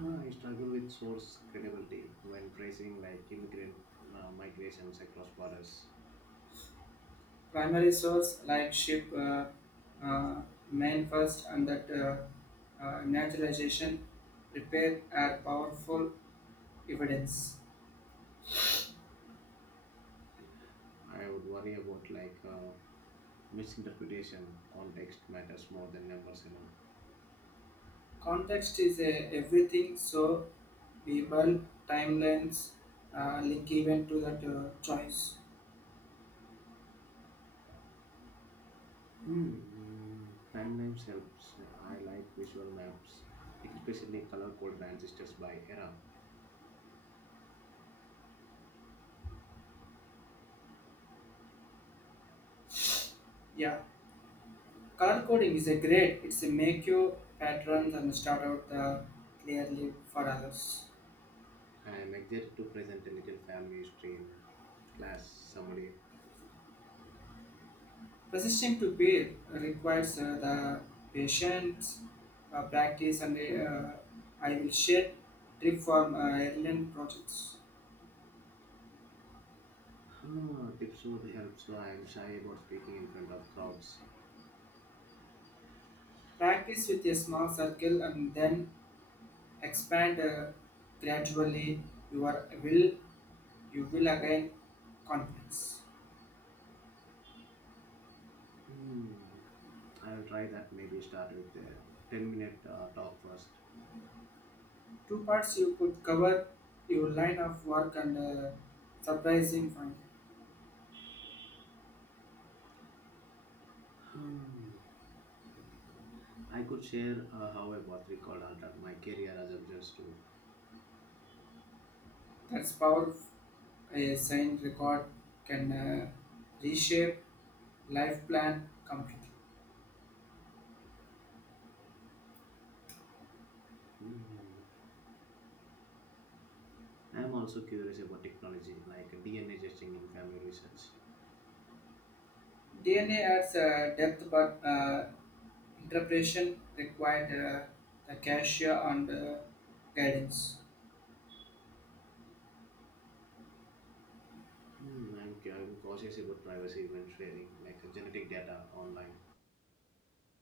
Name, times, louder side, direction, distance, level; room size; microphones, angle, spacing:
voice 1, 0.0-5.9 20.4-20.7 21.0-22.8 23.5-26.7 27.7-27.9 36.9-37.0 37.7-37.8 38.2-38.3 39.2-43.2 43.6-46.0 50.6-50.9 59.4-59.5 60.9-61.1 61.8-64.4 65.0-66.0 80.1-84.0 85.2-86.4 97.2-97.4 98.7-99.5 100.0-103.5 110.9-111.7 114.0-114.9 116.2-120.2 121.5-121.6 134.0-134.7 137.1-140.9 151.3-151.5 154.8-159.2, right 2 dB, 60° right, 0.8 m, -45 dB
voice 2, 7.5-9.5 10.0-10.4 10.7-12.3 12.8-14.0 14.5-16.1 16.9-17.5 18.5-18.8 28.2-30.4 31.1-31.6 31.9-32.7 33.1-35.3 52.7-53.1 53.5-53.8 55.0-57.1 57.4-59.1 59.4-60.8 68.3-70.8 71.1-71.9 72.5-74.0 74.4-75.1 75.6-77.5 86.4-88.6 89.6-90.5 91.0-91.8 92.1-92.9 93.7-94.5 95.1-95.7 105.1-106.4 106.9-108.6 109.1-109.9 122.5-123.1 123.9-125.1 125.5-126.1 126.6-127.1 127.9-128.6 128.9-129.2 142.8-145.1 145.9-147.6 148.1-149.4 150.0-150.5, left 1 dB, 10° left, 0.7 m, -32 dB
5.1 x 4.2 x 2.5 m
head